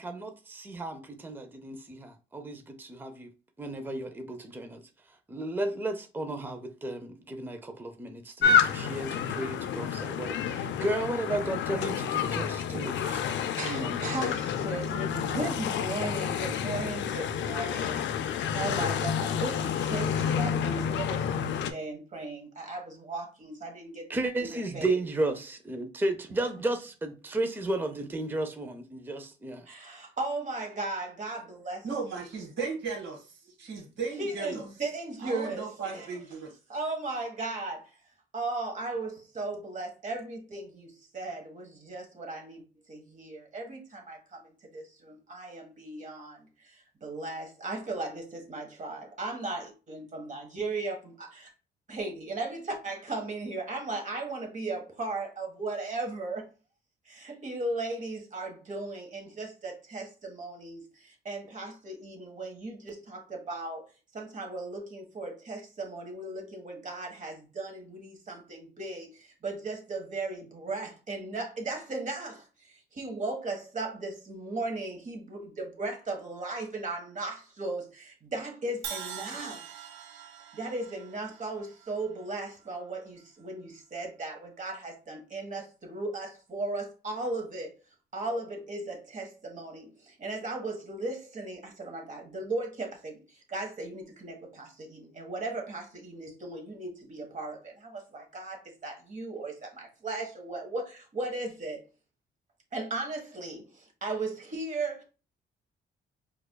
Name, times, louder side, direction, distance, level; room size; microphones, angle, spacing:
voice 1, 0.0-3.3 3.6-4.8 5.3-13.2 13.6-14.0 24.1-29.7, right 2 dB, 10° right, 0.5 m, -33 dB
sound 1, 8.4-21.7, left 7 dB, 65° left, 0.4 m, -29 dB
voice 2, 13.6-24.1 24.4-25.0 29.7-31.9 32.1-32.3 34.2-36.2 36.7-38.0 38.3-42.6 42.9-51.5 51.9-56.5 57.0-63.9 64.1-79.7 80.5-87.7 88.1-101.8 102.7-105.0, right 2 dB, 40° right, 1.3 m, -37 dB
voice 3, 31.8-33.2 33.6-34.6 35.2-36.5, right 5 dB, 65° right, 1.6 m, -36 dB
Crash cymbal, 78.8-82.9, right 8 dB, 85° right, 0.5 m, -43 dB
4.7 x 2.3 x 2.2 m
cardioid pair, 90°, 20 cm